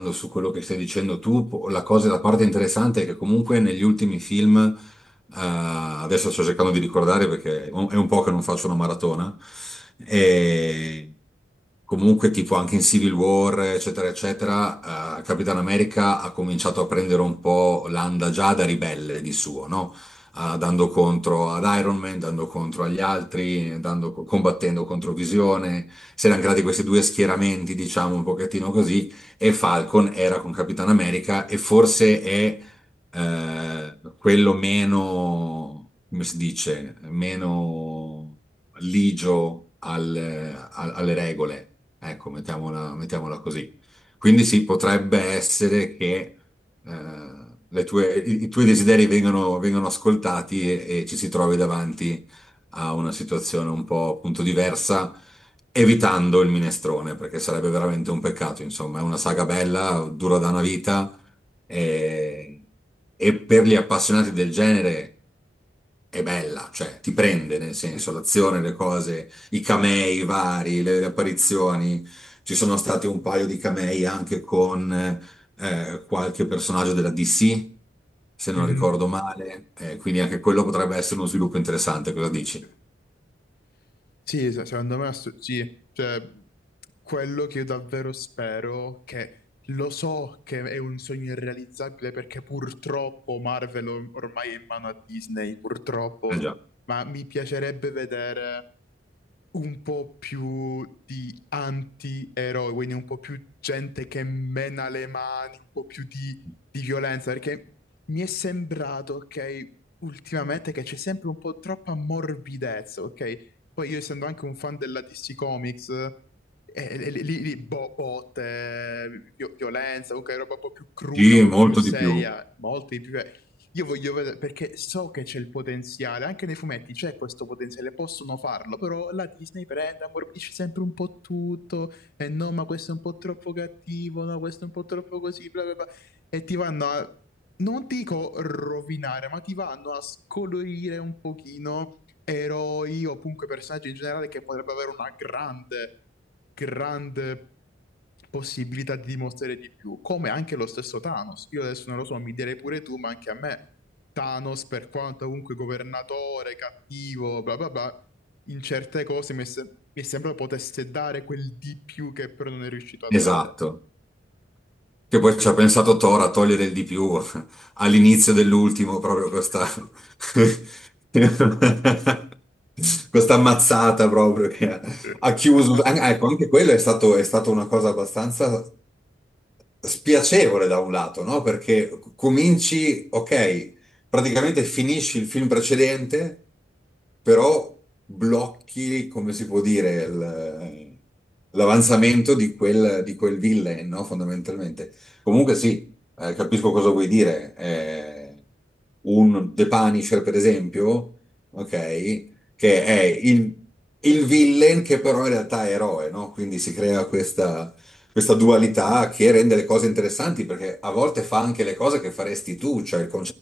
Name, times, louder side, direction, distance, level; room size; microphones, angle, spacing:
voice 1, 0.0-4.8 5.3-11.1 11.9-32.6 33.1-35.8 36.1-38.3 38.8-41.6 42.0-43.7 44.2-46.3 46.9-47.4 47.7-52.2 52.7-55.1 55.7-61.1 61.7-62.6 63.2-65.1 66.1-75.2 75.6-77.7 78.4-82.6 96.3-96.5 121.2-122.2 163.1-163.8 165.1-169.9 170.2-170.9 171.1-172.2 172.8-178.7 179.8-183.7 184.1-186.3 187.3-187.7 188.1-190.9 191.5-194.9 195.3-195.8 196.2-198.4 199.0-201.1 201.5-202.3 202.6-203.5 204.0-207.7 208.2-213.3, equal, ahead, 0.6 m, -21 dB
voice 2, 78.6-78.9 84.3-85.7 86.0-86.4 87.1-89.3 89.7-96.4 96.9-98.6 99.5-106.3 106.7-107.6 108.1-109.7 110.0-113.4 113.8-116.1 116.7-123.3 123.7-136.1 136.3-137.1 137.6-141.9 142.3-145.9 146.6-147.4 148.3-153.6 154.2-158.0 158.5-159.7 160.0-163.4 175.0-175.2 175.5-175.6, left 3 dB, 55° left, 0.9 m, -30 dB
17.0 x 12.5 x 4.4 m
head